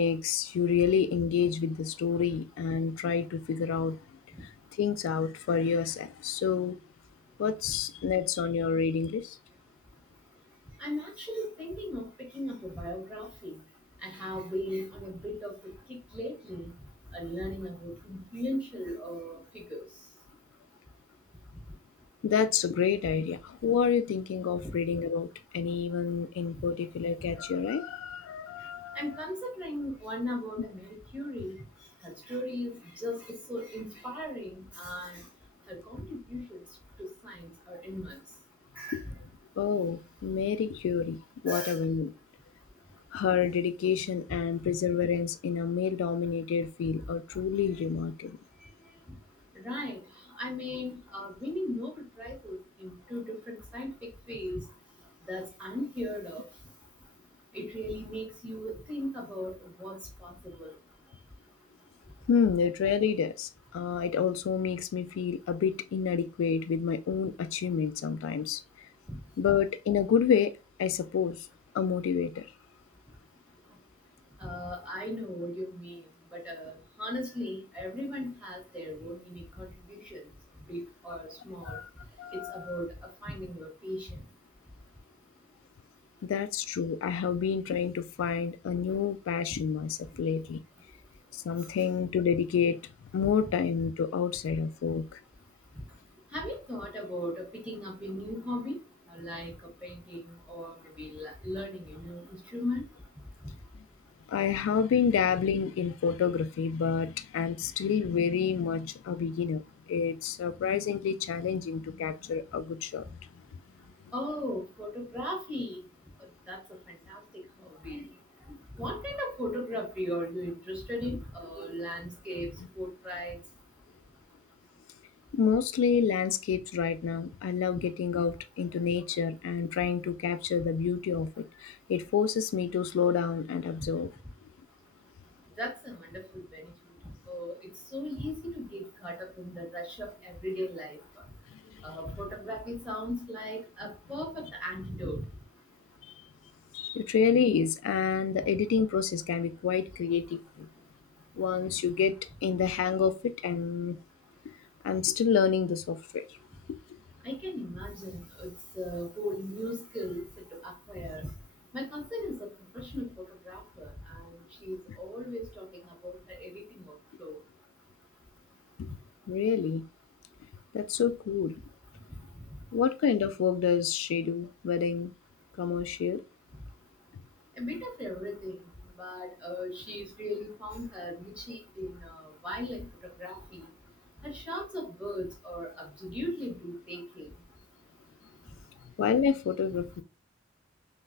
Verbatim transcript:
makes you really engage with the story and try to figure out things out for yourself. So, what's next on your reading list? I'm actually thinking of picking up a biography. I have been on a bit of a kick lately, uh, learning about influential uh, figures. That's a great idea. Who are you thinking of reading about? Anyone in particular catch your eye? I'm considering one about Mary Curie. Her story is just so inspiring, and her contributions to science are immense. Oh, Mary Curie. What a woman. Her dedication and perseverance in a male dominated field are truly remarkable. Right. I mean, uh, winning Nobel Prizes in two different scientific fields, that's unheard of. It really makes you think about what's possible. Hmm, it really does. Uh, it also makes me feel a bit inadequate with my own achievements sometimes. But in a good way, I suppose, a motivator. Uh, I know what you mean, but uh, honestly, everyone has their own unique contributions, big or small. It's about uh, finding your passion. That's true. I have been trying to find a new passion myself lately, something to dedicate more time to outside of work. Have you thought about uh, picking up a new hobby, uh, like uh, painting or maybe le- learning a new instrument? I have been dabbling in photography, but I'm still very much a beginner. It's surprisingly challenging to capture a good shot. Oh, photography! Oh, that's a fantastic hobby. What kind of photography are you interested in? Uh, landscapes, portraits? Mostly landscapes right now. I love getting out into nature and trying to capture the beauty of it. It forces me to slow down and observe. That's a wonderful benefit. Uh, it's so easy to get caught up in the rush of everyday life. Uh, photography sounds like a perfect antidote. It really is, and the editing process can be quite creative too. Once you get in the hang of it, and I'm still learning the software. I can imagine it's a whole new skill set to acquire. My cousin is a professional photographer and she is always talking about her editing workflow. Really? That's so cool. What kind of work does she do? Wedding, commercial? A bit of everything, but uh, she's really found her niche in uh, wildlife photography. Her shots of birds are absolutely breathtaking. Wildlife photography.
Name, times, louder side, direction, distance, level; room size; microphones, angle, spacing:
voice 1, 0.0-4.0 4.8-6.8 7.4-9.4 22.2-29.2 38.9-39.0 39.6-42.1 43.1-48.4 62.3-68.9 69.4-71.5 71.7-72.5 81.7-81.9 82.2-82.7 86.2-90.6 91.3-92.8 93.1-95.2 104.3-113.1 125.3-134.1 141.5-141.8 146.7-150.7 151.4-152.1 152.4-154.0 154.8-156.4 156.7-157.0 168.8-168.9 169.3-169.9 170.7-171.6 172.7-175.1 175.6-176.2 189.0-190.0, left 7 dB, 85° left, 0.3 m, -29 dB
voice 2, 10.8-12.1 12.3-13.5 14.0-15.6 15.9-16.7 17.1-19.9 24.6-24.7 28.9-31.5 32.0-33.2 33.5-35.2 35.7-36.4 37.2-38.2 38.8-39.0 41.5-41.8 49.5-50.0 50.3-53.9 54.3-54.6 55.3-56.4 57.5-60.7 74.4-76.0 76.3-80.3 80.7-81.8 82.3-82.9 83.2-84.2 94.5-94.6 96.3-98.7 99.1-99.5 99.8-102.8 114.1-115.8 116.5-116.6 117.1-117.2 117.6-118.0 118.8-122.5 122.7-123.4 135.6-136.6 137.3-141.0 141.8-145.2 157.2-158.5 158.7-160.2 160.5-161.3 161.7-162.5 162.7-163.0 163.4-164.3 164.6-165.7 166.0-167.4 177.6-178.6 179.0-182.8 183.2-183.6 184.2-187.3, left 1 dB, 5° right, 1.4 m, -38 dB
3.9 x 3.1 x 2.6 m
head